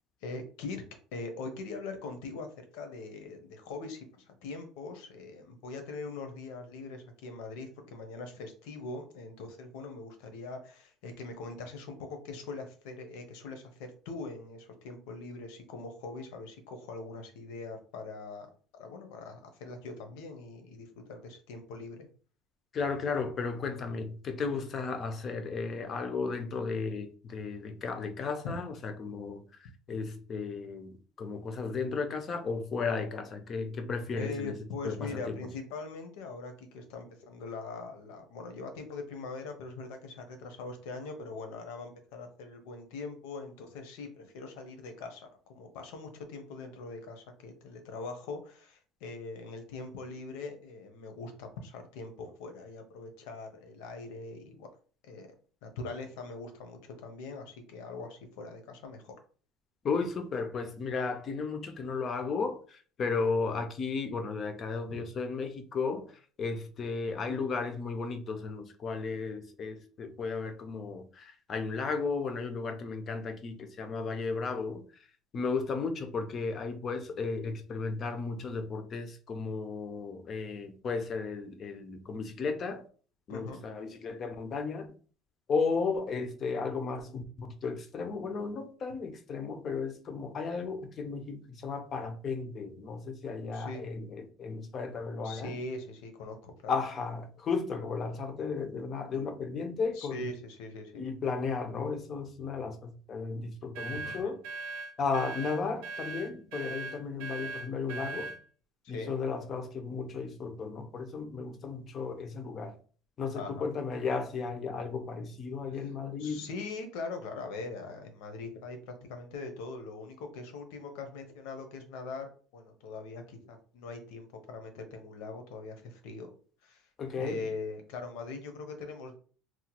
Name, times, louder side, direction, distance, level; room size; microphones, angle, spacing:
voice 1, 0.2-0.8 1.1-22.1 28.4-28.5 34.1-45.2 45.5-54.7 55.0-55.3 55.6-59.2 64.9-65.0 83.3-83.6 93.5-93.9 95.2-96.7 100.0-101.0 103.9-104.3 108.8-109.1 113.3-113.7 115.7-115.8 116.2-126.3 126.6-126.8 127.2-129.1, left 3 dB, 85° left, 0.7 m, -42 dB
voice 2, 22.7-34.5 34.8-35.3 59.8-66.1 66.4-75.1 75.3-82.9 83.3-84.9 85.5-95.6 96.7-100.3 100.9-104.4 105.0-108.3 108.9-112.8 113.2-116.5 127.0-127.5, left 4 dB, 30° left, 0.3 m, -34 dB
sound 1, 103.7-108.4, right 3 dB, 75° right, 0.4 m, -39 dB
2.8 x 2.1 x 2.9 m
cardioid pair, 175°, 0 cm